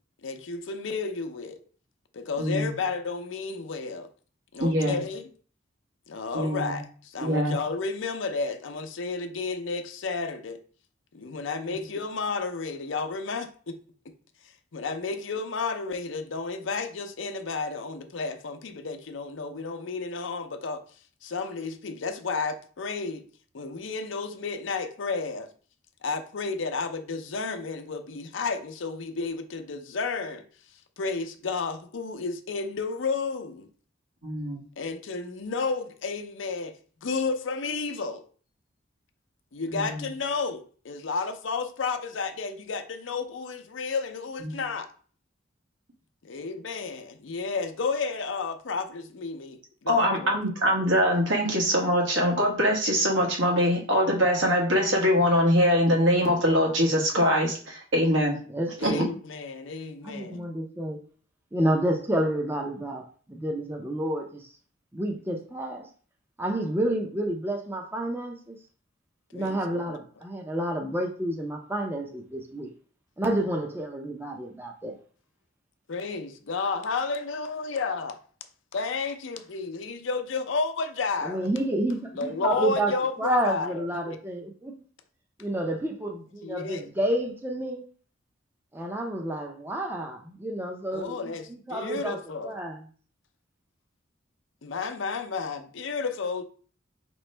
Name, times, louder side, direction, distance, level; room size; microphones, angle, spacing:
voice 1, 0.2-1.6 2.1-4.1 4.5-5.3 6.1-10.6 11.1-13.8 14.7-20.8 21.2-23.2 23.5-25.5 26.0-30.4 31.0-33.7 34.8-36.7 37.0-38.2 39.5-44.9 46.2-50.4 58.8-60.5 69.3-70.0 75.9-78.2 78.7-81.5 82.1-84.2 86.4-86.9 90.9-92.5 94.6-96.4, left 4 dB, 80° left, 0.6 m, -32 dB
voice 2, 2.4-2.7 4.6-5.0 6.3-6.8 7.2-7.5 34.2-34.6 39.7-39.8 44.4-44.6 49.9-58.4 58.8-59.1, equal, 85° right, 1.3 m, -23 dB
voice 3, 58.5-59.1 60.0-61.0 61.5-64.5 64.9-65.9 66.4-68.6 69.3-72.7 73.2-75.0 81.2-82.9 83.2-84.7 85.4-87.9 88.7-92.2 92.4-92.8, right 1 dB, 10° right, 0.5 m, -29 dB
5.1 x 3.0 x 3.3 m
head